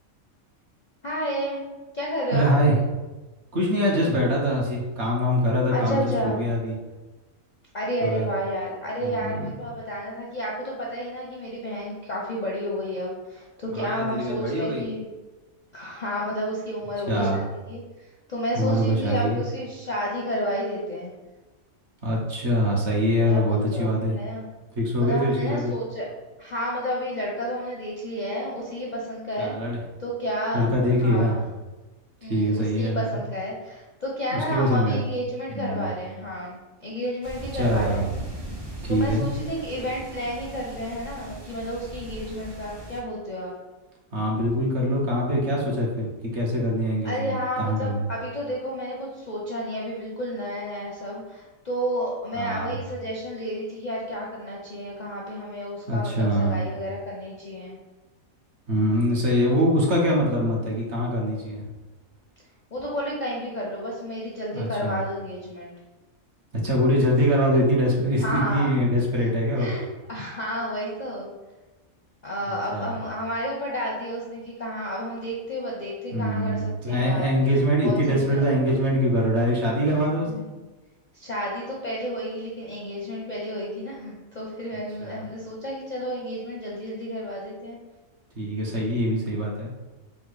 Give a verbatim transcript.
हाय। क्या कर रहे अरे हो? हाय। कुछ नहीं यार, जस्ट बैठा था, ऐसे ही काम वाम कर रहा था, अच्छा काम जस्ट अच्छा। हो गया अभी। अरे तो अरे वाह यार, अरे यार मेरे हम्म। को अब बताना था कि आपको तो पता ही है ना कि मेरी बहन काफी बड़ी हो गई है अब। तो हाँ क्या यार, हम तेरी बहन सोच बड़ी रहे हो हैं गई। कि हाँ मतलब उसकी उम्र हो अच्छा। गई शादी की। तो मैं सोच उम्र रही कुछ थी अब आई। उसकी शादी करवा ही देते हैं। अच्छा सही है यार, मतलब बहुत अच्छी बात है। है ना। फिक्स हो गई मतलब फिर हमने इसकी ना शादी? सोचा। हाँ मतलब अभी लड़का तो हमने देख लिया है, उसी की पसंद का है। क्या लड़ तो क्या। लड़का देख लिया? हाँ। ठीक है, हम्म सही उसकी ही है लड़का। पसंद का है। तो क्या है ना, उसकी हम पसंद अभी है। एंगेजमेंट करवा हम्म। रहे हैं, हाँ। एंगेजमेंट ही करवा रहे अच्छा। हैं। तो ठीक मैं है। सोच रही थी कि इवेंट प्लान ही कर रहे हैं ना, कि मतलब उसकी एंगेजमेंट का क्या बोलते हो आप? हाँ बिल्कुल कर लो। कहाँ पे, क्या सोचा है फिर कि कैसे करनी है अरे एंगेजमेंट, हाँ कहाँ मतलब करनी है? अभी तो देखो मैंने कुछ सोचा नहीं, अभी बिल्कुल नया नया है सब। तो मैं आ- हाँ। वही सजेशन ले रही थी कि यार क्या करना चाहिए, कहाँ पे हमें उसका अच्छा। मतलब सगाई वगैरह करनी चाहिए। हम्म, सही है। वो उसका क्या मतलब मत है कि कहाँ करनी चाहिए? वो तो बोले कहीं भी कर लो, बस मेरी जल्दी अच्छा। करवा दो एंगेजमेंट। अच्छा, बोले जल्दी करवा दो, इतनी डेस्परे हाँ हाँ। इतनी डेस्परेट है क्या वो? हाँ वही तो। अ, अब अच्छा। हम हमारे ऊपर डाल दिया उसने कि कहाँ, अब हम देखते बस देखते कहाँ कर सकते हम्म। हैं यार। एंगेजमेंट बहुत इतनी सही डेस्परेट, तो जगह। एंगेजमेंट क्यों करो, डायरेक्ट शादी करवा दो उसकी। शादी तो पहले होएगी लेकिन एंगेजमेंट पहले होएगी ना। तो फिर अच्छा। मैंने हमने सोचा कि चलो एंगेजमेंट जल्दी जल्दी करवा देते हैं। ठीक है, सही है, ये भी सही बात है।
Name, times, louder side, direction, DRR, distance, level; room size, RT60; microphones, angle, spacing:
voice 1, 1.0-1.6 1.9-2.6 5.7-6.4 7.7-15.1 15.7-21.1 23.2-24.5 25.0-26.1 26.4-29.6 30.0-30.6 31.0-31.4 32.2-38.1 38.9-43.5 47.0-57.8 62.7-65.7 68.2-68.7 69.2-71.3 72.2-77.4 77.8-78.6 80.1-80.5 81.1-87.8, equal, 50° left, -3 dB, 0.5 m, -31 dB
voice 2, 2.3-2.8 3.5-6.7 8.0-8.3 9.0-9.5 13.7-14.8 17.1-17.4 18.5-19.4 22.0-24.2 24.8-25.7 29.4-29.8 30.5-31.4 32.3-33.0 34.3-35.0 35.5-35.9 37.5-38.1 38.8-39.3 44.1-48.0 52.3-52.7 55.9-56.6 58.7-61.6 64.5-65.0 66.6-69.7 72.5-73.0 76.1-80.3 85.0-85.3 88.4-89.7, equal, 55° right, -3 dB, 1.2 m, -23 dB
sound 1, 37.2-43.0, right 2 dB, 25° right, 0.6 m, -38 dB
4.3 x 2.1 x 4.6 m, 1.2 s
omnidirectional pair, 1.4 m